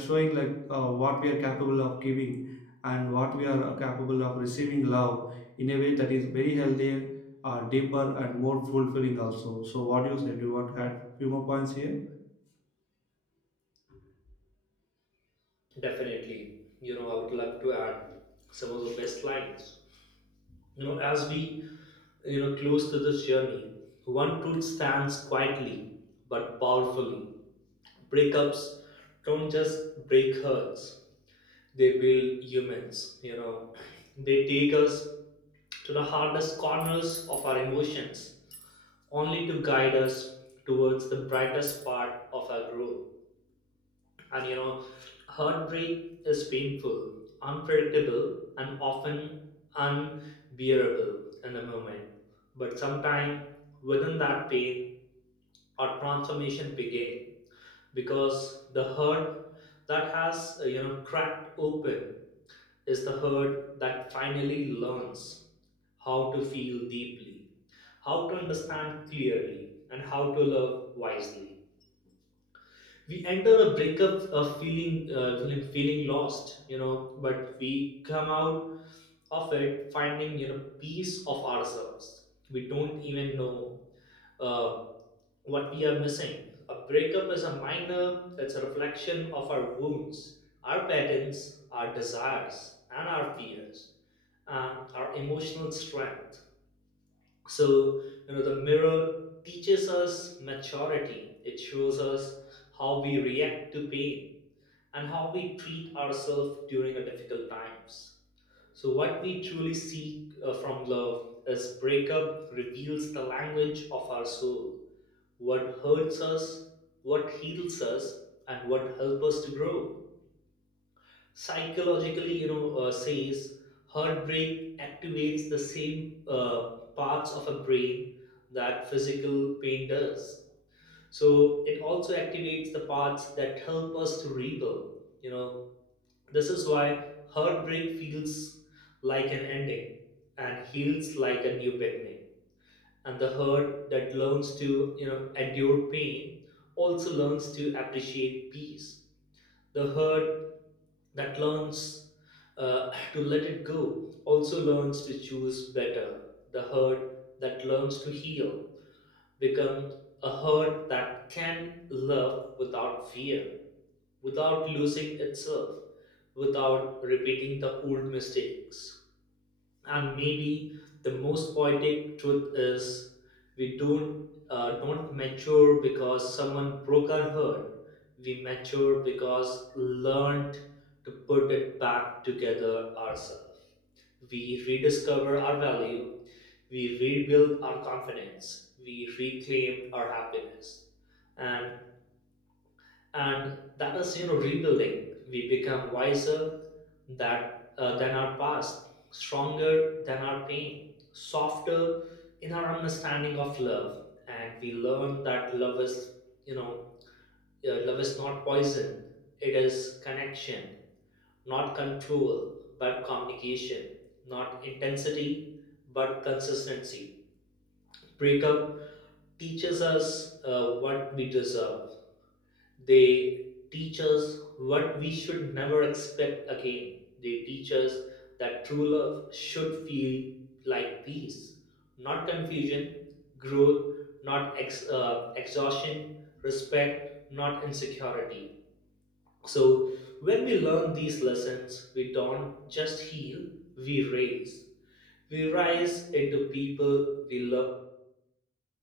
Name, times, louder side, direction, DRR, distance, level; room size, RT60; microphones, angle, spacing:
voice 1, 0.0-2.4 2.8-5.2 5.6-7.1 7.4-10.9 11.2-11.9, left 2 dB, 75° left, 2 dB, 0.4 m, -29 dB
voice 2, 15.8-16.5 16.8-18.0 18.5-19.7 20.8-21.7 22.2-23.6 24.1-25.8 26.3-27.2 28.1-29.8 30.1-30.9 31.7-35.0 35.8-38.3 39.1-40.3 40.7-43.0 44.3-45.9 46.2-47.1 47.4-49.3 49.7-51.2 51.4-52.0 52.6-53.4 53.8-54.8 55.8-57.1 57.6-59.2 59.9-62.1 62.5-62.6 62.9-65.3 66.0-67.3 67.7-69.6 69.9-71.5 72.7-78.6 78.9-79.0 79.3-82.2 82.5-83.7 84.4-84.8 85.4-86.4 86.7-90.3 90.6-93.8 94.5-96.1 97.4-99.1 99.4-104.2 104.9-108.1 108.8-114.7 115.4-116.6 117.0-118.1 118.5-119.9 121.4-123.5 123.9-126.6 127.0-128.0 128.5-130.3 130.8-134.8 135.2-135.5 136.3-137.0 137.3-139.9 140.4-142.1 143.0-146.3 146.8-149.0 149.7-150.3 151.1-152.0 152.3-153.9 154.3-156.1 156.5-157.0 157.4-158.6 159.4-159.8 160.2-163.5 164.2-165.7 166.4-168.9 169.8-170.6 171.0-173.0 173.6-174.1 174.5-177.6 178.2-180.4 181.3-183.4 184.3-190.8 191.4-191.7 193.1-195.0 195.3-196.5 197.1-197.4 197.8-198.7 199.1-200.7 201.1-201.9 202.4-203.9 204.3-206.0 206.5-206.7 207.6-208.9 209.4-210.6 211.5-212.5 212.8-213.9 214.3-215.4 215.9-217.1 218.2-218.9 219.4-221.8 222.9-223.3 223.7-226.9 227.2-230.2 230.6-231.5 232.0-232.9 233.4-233.8 234.2-236.0 236.4-237.0 237.3-238.4 239.4-243.4 243.8-244.6 245.3-247.6, left 2 dB, 25° left, -1 dB, 0.6 m, -30 dB
sound 1, 36.7-37.6 38.5-38.7 40.0-40.3 41.3-41.9, right 4 dB, 80° right, 0.5 m, -42 dB
2.9 x 2.3 x 2.9 m, 0.81 s
head